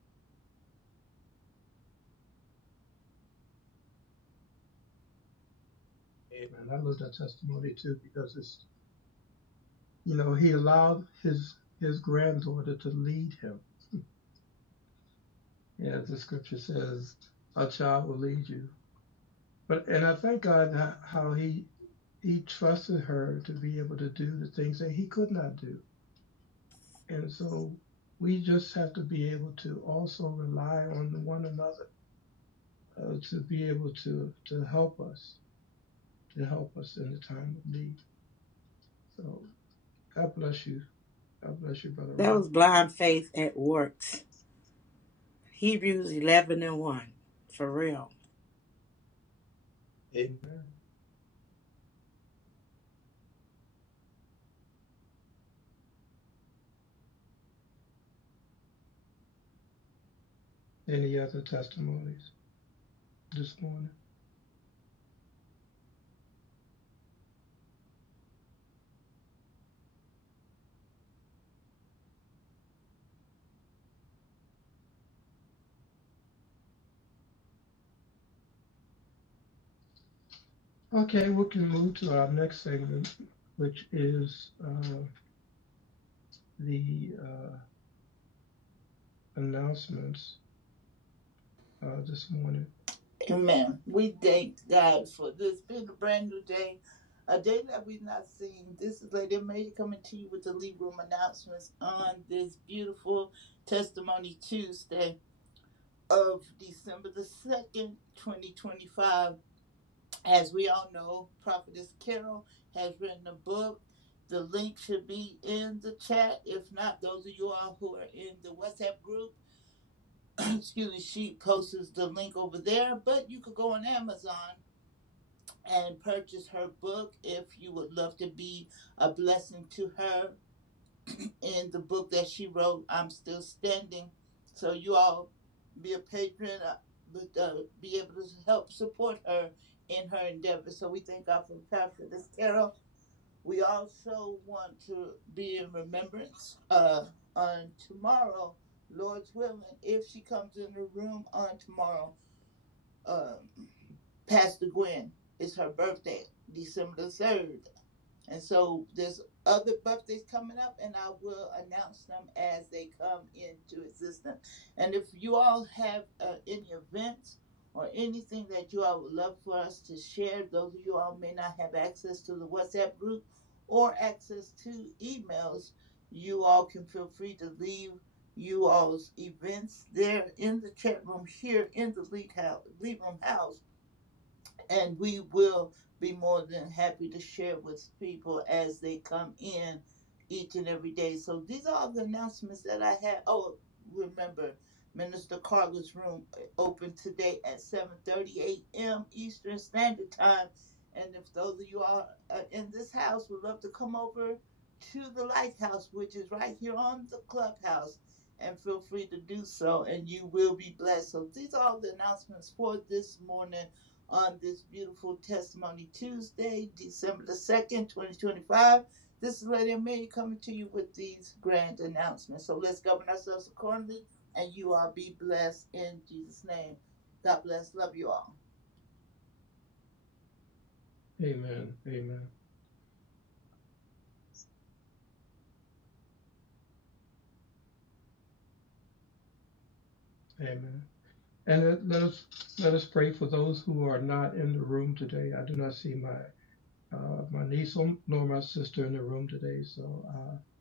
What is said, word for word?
Amen. I love that testimony too, because it's, you know, he allowed his his granddaughter to lead him. Yeah, the scripture says, a child will lead you. But and I thank God how he he trusted her to be able to do the things that he could not do. And so we just have to be able to also rely on one another uh, to be able to, to help us, to help us in the time of need. So God bless you. God bless you, Brother That Ron. was blind faith at works. Hebrews eleven and one. For real. Amen. Any other testimonies this morning? Okay, we can move to our next segment, which is uh, the uh, announcements uh, this morning. Amen. We thank God for this being a brand new day, a day that we've not seen. This is Lady Amelia coming to you with the Lead Room announcements on this beautiful Testimony Tuesday of December the second, twenty twenty-five. As we all know, Prophetess Carol has written a book. The link should be in the chat. If not, those of you all who are in the WhatsApp group, excuse me, she posts the link over there. But you could go on Amazon and purchase her book if you would love to be a blessing to her in the book that she wrote, I'm Still Standing. So you all be a patron, uh, but, uh, be able to help support her in her endeavor. So we thank God for Prophetess Carol. We also want to be in remembrance uh, on tomorrow, Lord's willing, if she comes in the room on tomorrow, um, Pastor Gwen, it's her birthday, December the third. And so there's other birthdays coming up, and I will announce them as they come into existence. And if you all have uh, any events or anything that you all would love for us to share, those of you all may not have access to the WhatsApp group or access to emails, you all can feel free to leave you all's events there in the chat room here in the lead house, lead room house, and we will be more than happy to share with people as they come in each and every day. So these are all the announcements that I had. Oh, remember, Minister Carla's room open today at seven thirty a.m. Eastern Standard Time. And if those of you are uh, in this house would love to come over to the Lighthouse, which is right here on the clubhouse, and feel free to do so, and you will be blessed. So these are all the announcements for this morning on this beautiful Testimony Tuesday, December the second, twenty twenty-five. This is Lady Amelia coming to you with these grand announcements. So let's govern ourselves accordingly, and you all be blessed in Jesus' name. God bless. Love you all. Amen. Amen. Amen. And let, let us let us pray for those who are not in the room today. I do not see my uh, my niece nor my sister in the room today, so uh,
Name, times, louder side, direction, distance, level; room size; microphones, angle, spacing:
voice 1, 6.3-8.6 10.1-11.5 11.8-13.6 13.9-14.0 15.8-17.1 17.6-18.7 19.7-21.9 22.2-25.8 27.1-27.8 28.2-31.8 33.0-35.3 36.4-38.0 39.2-39.5 40.2-40.8 41.4-42.4 50.1-50.7 60.9-62.2 63.3-63.9 80.9-83.3 83.6-85.1 86.6-87.6 89.4-90.4 91.8-92.7 231.2-232.3 240.4-240.9 241.5-246.3 246.9-250.4, left 4 dB, 90° left, 0.8 m, -31 dB
voice 2, 42.2-44.2 45.5-47.1 47.5-48.1, left 3 dB, 10° left, 0.3 m, -26 dB
voice 3, 93.2-96.8 97.3-105.1 106.1-109.3 110.2-112.4 112.7-113.7 114.3-119.3 120.4-124.6 125.6-128.6 129.0-130.3 131.1-134.1 134.6-135.2 135.8-136.7 137.1-139.5 139.9-142.7 143.4-147.1 147.4-148.5 148.9-152.1 153.0-153.6 154.3-155.1 155.4-157.6 158.3-167.2 167.7-173.2 173.7-175.7 176.1-178.0 178.4-183.5 184.7-185.7 186.0-189.8 190.3-193.5 193.8-194.5 194.9-200.5 200.9-204.4 204.8-207.9 208.4-213.7 214.1-218.8 219.2-224.0 224.3-226.7 227.2-228.2, right 2 dB, 55° right, 1.0 m, -32 dB
2.5 x 2.3 x 3.5 m
head